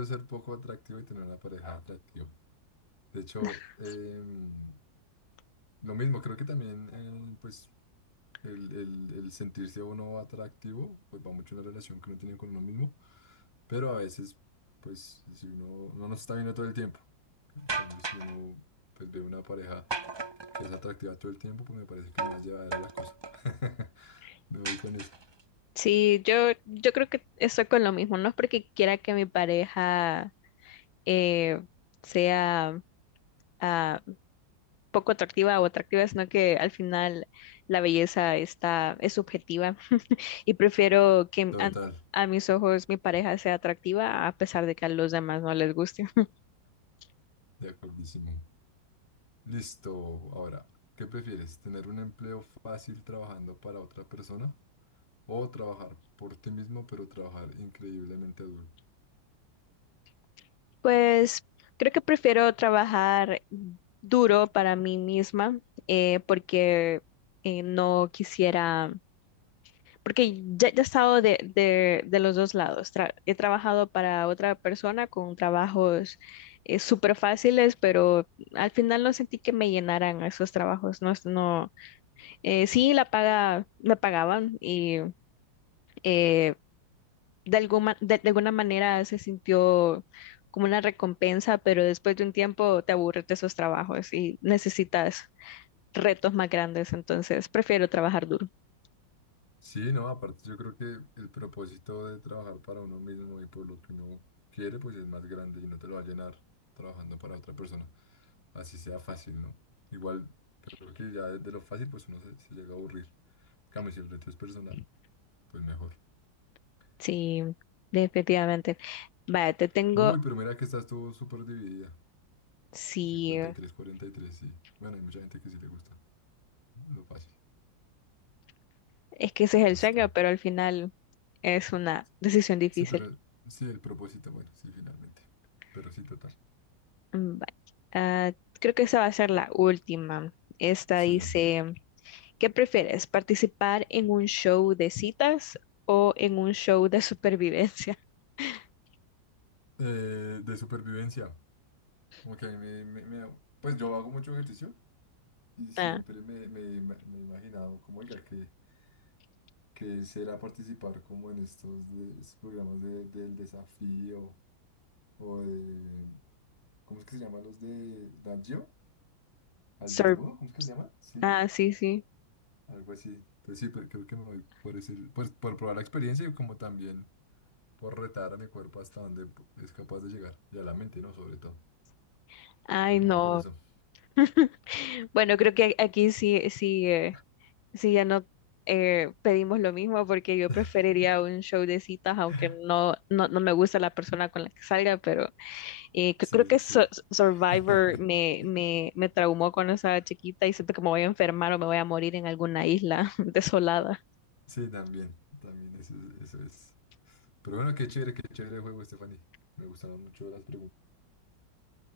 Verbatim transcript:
ser poco atractivo y tener una pareja atractiva. De hecho, eh, lo mismo, creo que también, eh, pues, el, el, el sentirse uno atractivo, pues va mucho en la relación que uno tiene con uno mismo, pero a veces, pues, si uno no nos está viendo todo el tiempo, en cambio, si uno, pues, ve una pareja que es atractiva todo el tiempo, pues me parece que más llevadera la cosa. Me voy con eso. Sí, yo, yo creo que estoy con lo mismo. No es porque quiera que mi pareja eh, sea ah, poco atractiva o atractiva, sino que al final la belleza está, es subjetiva y prefiero que a, Total. a mis ojos mi pareja sea atractiva a pesar de que a los demás no les guste. De acuerdísimo. Listo. Ahora, ¿qué prefieres? ¿Tener un empleo fácil trabajando para otra persona o trabajar por ti mismo, pero trabajar increíblemente duro? Pues creo que prefiero trabajar duro para mí misma eh, porque eh, no quisiera, porque ya, ya he estado de, de, de los dos lados. Tra- he trabajado para otra persona con trabajos eh, súper fáciles, pero al final no sentí que me llenaran esos trabajos. No, no, eh, sí, la paga, me pagaban y eh, de alguna, de, de alguna manera se sintió como una recompensa, pero después de un tiempo te aburres de esos trabajos y necesitas retos más grandes, entonces prefiero trabajar duro. Sí, no, aparte yo creo que el propósito de trabajar para uno mismo y por lo que uno quiere, pues es más grande y no te lo va a llenar trabajando para otra persona. Así sea fácil, ¿no? Igual, creo que ya de lo fácil, pues uno se, se llega a aburrir. En cambio, si el reto es personal, pues mejor. Sí, definitivamente. Vaya, te tengo, Uy, pero mira que esta estuvo súper dividida. sí, cincuenta y tres cuarenta y tres, sí. Bueno, hay mucha gente que sí le gusta lo fácil. es que ese es el sueño, Listo. pero al final es una decisión Sí, difícil. pero sí, el propósito, bueno, sí, finalmente. Pero sí, total. Mm, vaya. Ah, creo que esa va a ser la última. Esta Sí. dice, ¿qué prefieres? ¿Participar en un show de citas o en un show de supervivencia? Eh, de supervivencia. Como que a mí me, me- me da- pues yo hago mucho ejercicio y Ah, siempre me, me- me- me he imaginado como, oiga, que, que será participar como en estos, de- estos programas de- del desafío o de, ¿cómo es que se llaman los de Nat Geo? ¿Al sur- desnudo? ¿Cómo es que se llama? Sí, ah, sí, sí. algo así. Entonces sí, pero creo que me voy por ese, pues por probar la experiencia y como también por retar a mi cuerpo hasta donde es capaz de llegar. Y a la mente, ¿no? Sobre todo. Ay, Entonces me voy por no. eso. Bueno, creo que aquí sí, sí, eh, sí ya no eh, pedimos lo mismo porque yo preferiría un show de citas, aunque no, no, no me gusta la persona con la que salga, pero eh, c- creo Sí, que Su- sí. Survivor me, me, me traumó cuando estaba chiquita y siento que me voy a enfermar o me voy a morir en alguna isla desolada. Sí, también, también eso, es- eso es. Pero bueno, qué chévere, qué chévere juego, Stephanie. Me gustaron mucho las preguntas.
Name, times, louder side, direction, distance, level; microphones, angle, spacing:
voice 1, 0.0-2.4 3.1-4.8 5.8-7.7 8.4-13.4 13.7-14.3 14.8-17.0 17.5-18.6 19.0-19.9 20.6-25.2 41.5-42.0 47.6-48.5 49.5-50.7 51.0-54.6 55.3-58.7 99.6-104.2 104.5-106.4 106.8-108.3 108.5-109.6 109.9-110.3 110.8-113.1 113.7-114.8 115.5-116.0 119.9-122.0 123.0-126.0 126.7-127.3 129.7-130.1 132.8-133.2 133.5-135.3 135.7-136.4 141.1-141.4 149.8-151.4 152.2-154.8 155.6-158.5 159.8-164.3 165.2-166.2 166.9-168.7 169.8-171.3 172.7-177.1 177.8-181.6 183.0-183.6 187.1-187.2 190.5-191.1 192.3-192.6 196.2-196.8 197.5-198.0 198.4-198.5 204.5-206.7 207.1-207.2 207.4-209.2 209.6-210.7, left 3 dB, 30° left, 2.6 m, -38 dB
sound 1, 17.7-18.3 19.9-20.8 22.2-22.5 22.7-23.4 24.6-25.4, right 3 dB, 30° right, 0.4 m, -35 dB
voice 2, 25.8-30.3 30.7-30.8 31.1-31.7 32.0-32.8 33.6-34.1 34.9-41.7 42.1-46.3 60.8-61.4 61.8-63.8 64.0-65.6 65.9-67.0 67.4-69.0 70.1-78.2 78.5-85.1 86.0-86.5 87.5-95.6 95.9-98.5 117.0-117.5 117.9-120.1 122.7-123.5 129.2-130.9 131.4-132.9 137.1-137.5 137.9-138.3 138.6-140.3 140.6-141.7 142.1-145.6 145.9-148.0 148.4-148.6 152.1-152.2 155.8-156.0 169.9-170.2 171.2-172.0 182.3-183.4 184.2-187.2 187.7-188.2 188.7-192.3 192.6-204.0, left 15 dB, 85° left, 1.4 m, -26 dB
omnidirectional pair, 2.1 m